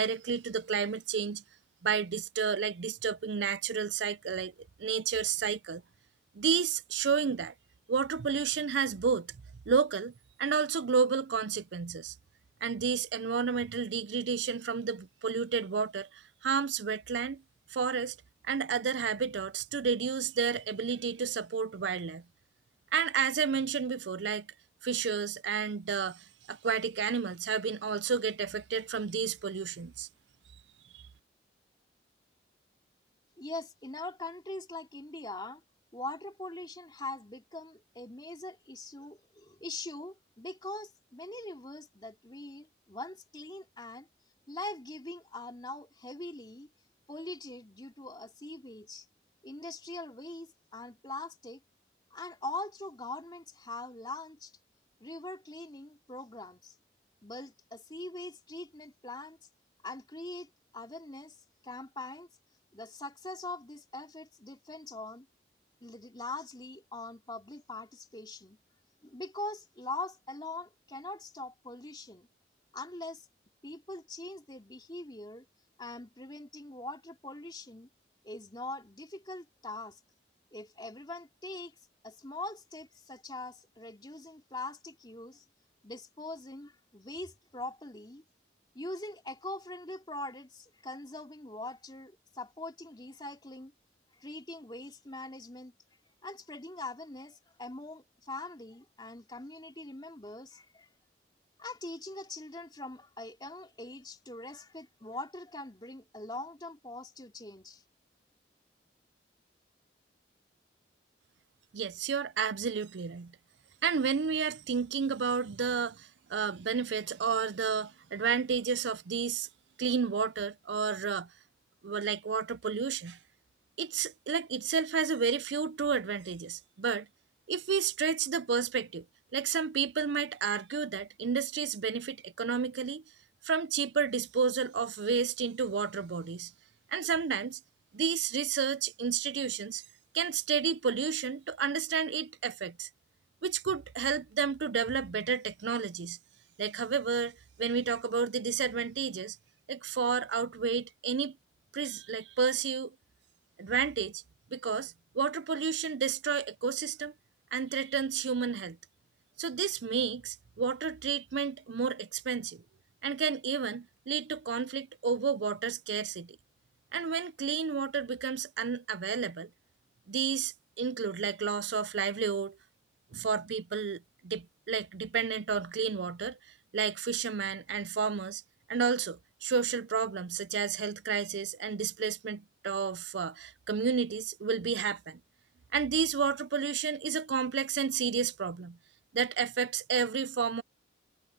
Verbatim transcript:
directly to the climate change by disturb like disturbing natural cycle like nature's cycle. These showing that water pollution has both local and also global consequences, and this environmental degradation from the polluted water harms wetland, forest, and other habitats to reduce their ability to support wildlife. And as I mentioned before, like fishes and uh, aquatic animals have been also get affected from these pollutions. Yes, in our countries like India, water pollution has become a major issue issue because many rivers that were once clean and life-giving are now heavily polluted due to a sewage, industrial waste and plastic, and all through governments have launched river cleaning programs, built a sewage treatment plants, and create awareness campaigns. The success of these efforts depends on largely on public participation because laws alone cannot stop pollution unless people change their behavior, and preventing water pollution is not difficult task. If everyone takes a small steps such as reducing plastic use, disposing waste properly, using eco-friendly products, conserving water, supporting recycling, treating waste management, and spreading awareness among family and community members, and teaching our children from a young age to respect water can bring a long-term positive change. Yes, you're absolutely right. And when we are thinking about the uh, benefits or the advantages of these clean water or uh, wa- like water pollution, it's like itself has a very few true advantages. But if we stretch the perspective, like some people might argue that industries benefit economically from cheaper disposal of waste into water bodies, and sometimes these research institutions can study pollution to understand its effects, which could help them to develop better technologies. Like, however, when we talk about the disadvantages, like far outweigh any pres- like perceive advantage because water pollution destroy ecosystem and threatens human health. So this makes water treatment more expensive and can even lead to conflict over water scarcity. And when clean water becomes unavailable, these include like loss of livelihood for people dep- like dependent on clean water, like fishermen and farmers, and also social problems such as health crisis and displacement of uh, communities will be happen. And this water pollution is a complex and serious problem that affects every form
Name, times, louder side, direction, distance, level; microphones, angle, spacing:
voice 1, 0.0-1.4 1.8-4.5 4.8-5.8 6.4-7.5 7.9-9.3 9.7-10.1 10.4-12.1 12.6-17.4 17.7-18.2 18.5-22.2 22.9-24.5 24.8-30.1 30.9-31.0 111.7-113.3 113.8-119.5 119.8-121.3 121.8-123.2 123.8-127.1 127.5-129.0 129.3-133.0 133.4-136.5 136.9-137.6 137.9-139.8 140.1-142.9 143.4-146.2 146.6-149.4 149.7-151.3 151.7-152.9 153.6-154.2 154.5-157.1 157.5-158.8 159.4-162.6 163.0-166.4 166.9-169.5 170.1-172.6 173.1-176.4 176.7-178.4 178.7-185.2 185.7-188.8 189.1-190.6, right 6 dB, 80° right, 0.5 m, -31 dB
voice 2, 33.4-35.6 35.9-44.1 44.5-46.7 47.1-49.1 49.4-51.6 52.1-54.5 55.0-56.7 57.2-59.4 59.8-61.4 61.6-62.3 62.7-65.3 65.8-68.6 69.0-72.3 72.7-73.3 73.6-75.5 75.8-77.9 78.2-80.0 80.5-81.7 82.0-85.4 85.8-88.2 88.7-93.7 94.1-95.7 96.2-100.9 101.6-107.8, left 2 dB, 25° left, 2.8 m, -42 dB
head